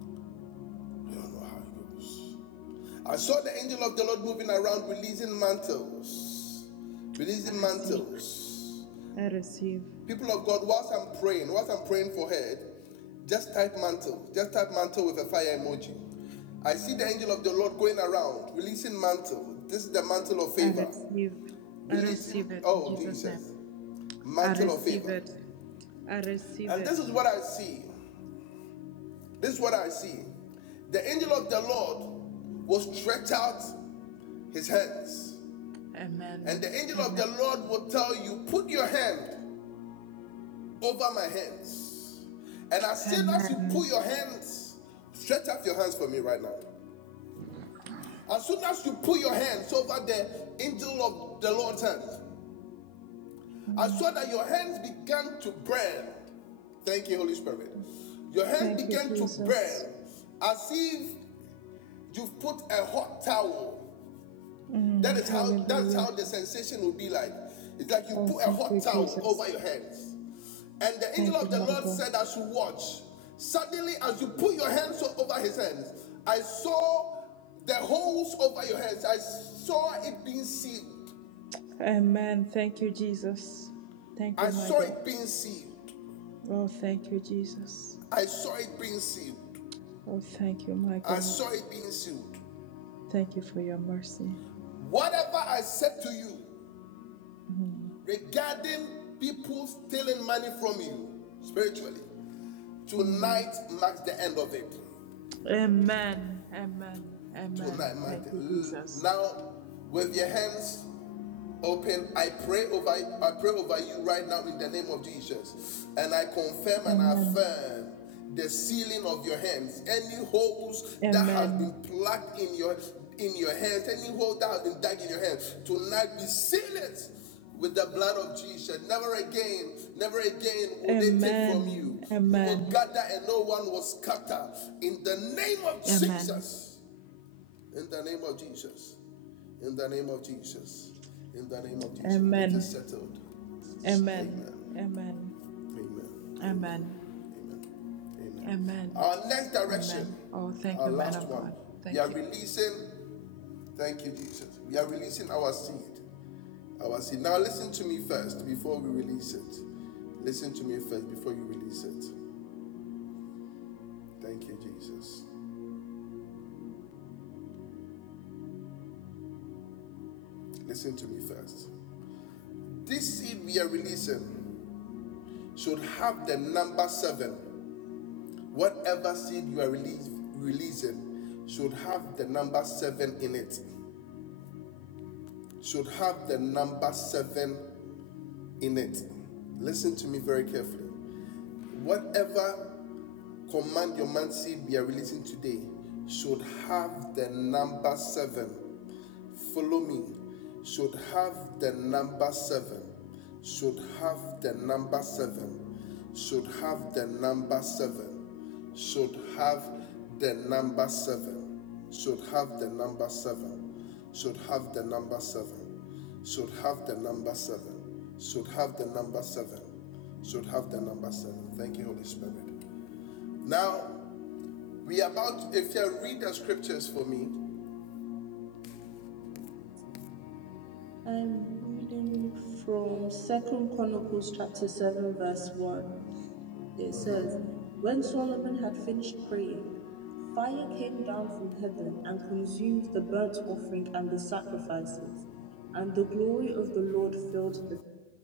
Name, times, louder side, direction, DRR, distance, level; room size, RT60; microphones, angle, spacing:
voice 1, 3.8-4.2 4.5-4.8 5.4-5.5 7.3-8.0 10.3-10.8 11.2-11.6 11.9-12.0 12.3-12.5 13.3-13.9 14.4-15.7 16.6-16.7 17.0-18.3 19.0-19.2 20.1-20.7 22.6-22.9 24.4-24.9 26.7-27.4 29.4-29.9 31.1-31.9 32.7-32.8 33.1-33.5 34.7-34.8 36.5-36.6 37.0-38.1 38.5-39.1 40.8-41.3 42.7-43.4 43.7-44.2 45.3-45.4 45.8-46.4 48.3-48.7 49.1-50.2 50.6-51.1 51.4-51.9 53.8-54.6 55.1-55.2 55.7-55.9 56.9-57.3 58.4-58.7 58.9-59.0 59.5-59.7 60.4-60.9 62.7-63.5 65.0-66.4 66.8-67.2 67.9-68.0 68.4-69.7 70.8-72.2 72.6-72.7 73.5-74.1 74.4-74.9 75.3-75.7 76.3-77.0 77.7-78.2 78.7-79.2 79.7-79.9 80.3-80.4 84.4-84.8 88.2-88.3 91.1-91.2 94.9-95.6 98.3-98.8 99.2-99.3 99.9-100.0 100.3-100.7 101.6-101.7 102.9-103.4 103.8-103.9 104.2-104.3 107.8-107.9 109.0-109.3 109.9-110.5 111.6-114.4 116.0-117.6 118.4-119.6 119.9-120.0 120.3-120.5 121.1-121.5 122.0-122.2 122.6-122.7 123.2-123.8 124.2-124.6 124.8-124.9 125.2-125.3 125.7-126.1 126.5-126.6 127.8-128.1 128.9-129.5 130.1-131.6 132.5-132.8 133.3-133.6 134.1-134.4 135.1-135.7 139.8-140.0 149.0-149.7 150.8-151.1 151.9-152.1 152.6-152.7 153.8-153.9 154.7-154.8 155.3-155.5 156.8-157.0 157.2-157.4 158.1-158.2 158.7-158.9 172.9-173.0 173.5-173.7 175.7-175.8 176.0-177.1 178.6-179.1 179.6-179.8 180.4-180.6 181.6-182.0 182.3-182.4 182.8-183.1 186.0-187.5 188.6-188.8 190.1-190.4 191.9-192.5 193.5-193.9 194.1-194.2 194.7-194.8 196.3-196.4 196.7-196.9 197.2-198.3 199.6-199.8 200.8-200.9 201.1-201.3 201.6-202.6 203.6-203.7 204.0-204.1 204.4-205.0 206.3-206.7 207.2-207.9 209.0-209.1 209.4-209.6 210.2-210.9 212.3-212.4 216.6-216.7 218.6-218.7 223.5-223.8 224.9-225.9 226.2-226.3 226.7-226.8, left 15 dB, 35° left, 11 dB, 1.3 m, -29 dB
voice 2, 7.4-8.0 9.1-9.9 20.6-21.4 21.9-23.4 24.4-25.2 26.1-27.1 35.9-36.7 36.9-37.2 43.0-43.8 47.3-48.3 53.7-54.0 57.7-57.8 58.6-59.8 64.7-66.1 68.1-69.3 71.2-72.0 81.5-83.7 84.2-85.0 86.4-88.0 90.1-91.3 93.1-94.4 97.5-97.9 103.0-103.4 105.4-109.0 116.9-117.4 121.0-121.7 130.9-132.8 135.9-136.4 142.0-142.7 143.8-144.4 144.7-145.3 146.4-147.0 148.4-149.0 149.7-151.5 151.8-152.0, right 12 dB, 60° right, 15 dB, 1.1 m, -31 dB
voice 3, 231.0-232.3 232.7-235.9 236.8-237.3 237.8-239.7 240.4-245.1 245.7-247.8, right 5 dB, 20° right, 6 dB, 3.1 m, -32 dB
28.5 x 26.0 x 8.0 m, 1.1 s
hypercardioid pair, 140°, 34 cm